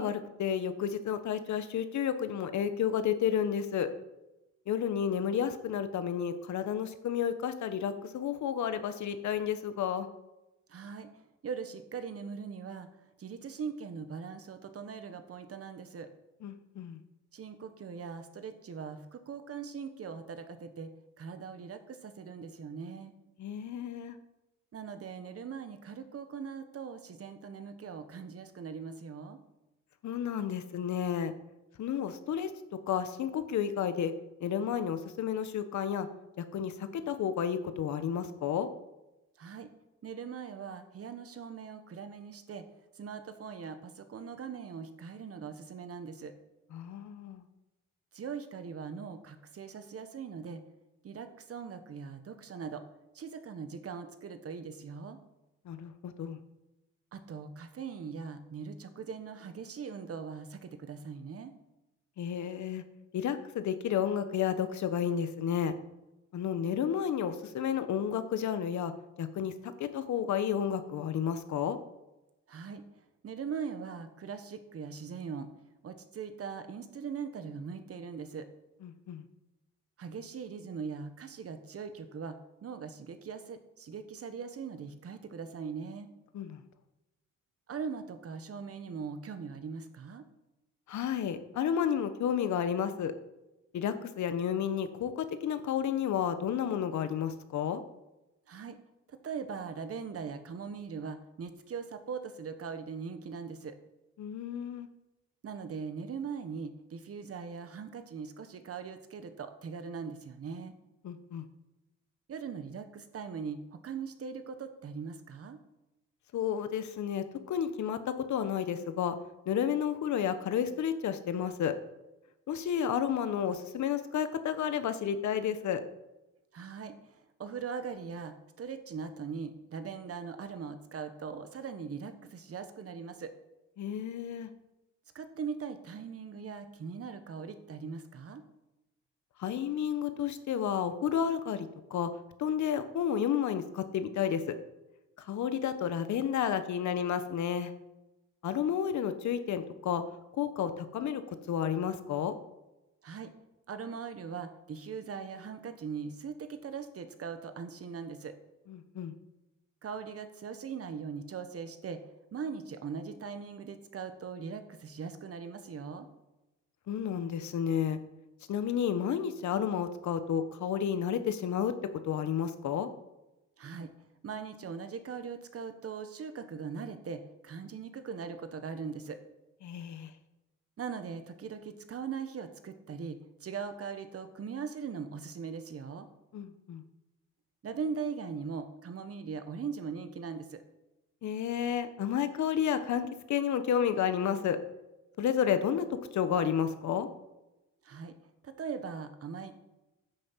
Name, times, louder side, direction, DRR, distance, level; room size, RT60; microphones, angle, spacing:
voice 1, 0.0-3.9 4.7-10.1 16.4-17.0 23.4-24.2 30.0-31.3 31.8-34.1 34.4-36.1 36.4-38.7 46.7-47.4 55.6-56.4 62.2-62.8 63.1-65.7 66.3-68.9 69.2-69.5 69.8-71.8 78.8-79.2 86.3-86.6 90.9-93.1 93.7-97.8 104.2-104.9 111.0-111.4 116.3-119.2 119.5-121.8 122.5-125.8 133.8-134.5 139.4-142.1 142.4-144.6 145.3-147.7 148.4-150.0 150.4-151.2 151.5-152.3 158.7-159.1 166.9-168.0 168.5-172.9 179.6-180.1 186.3-186.8 191.2-194.6 195.2-197.1, left 8 dB, 70° left, 10 dB, 1.2 m, -31 dB
voice 2, 10.7-11.1 11.4-12.9 13.2-16.1 17.3-20.9 21.2-23.1 24.7-29.4 39.4-39.7 40.0-42.6 42.9-46.3 48.1-50.6 51.0-52.8 53.1-55.2 57.1-61.5 72.5-72.8 73.2-75.5 75.8-78.5 80.0-86.1 87.7-90.2 98.5-98.8 99.1-103.8 105.4-110.7 112.3-115.6 126.5-133.3 135.1-138.4 153.0-153.3 153.7-158.4 159.8-162.0 162.3-166.1 173.6-173.9 174.2-179.2 180.8-186.1 187.6-190.6 197.8-198.1 198.4-199.6, right 6 dB, 50° right, 9 dB, 1.4 m, -40 dB
10.5 x 6.6 x 7.4 m, 0.98 s
cardioid pair, 90°, 30 cm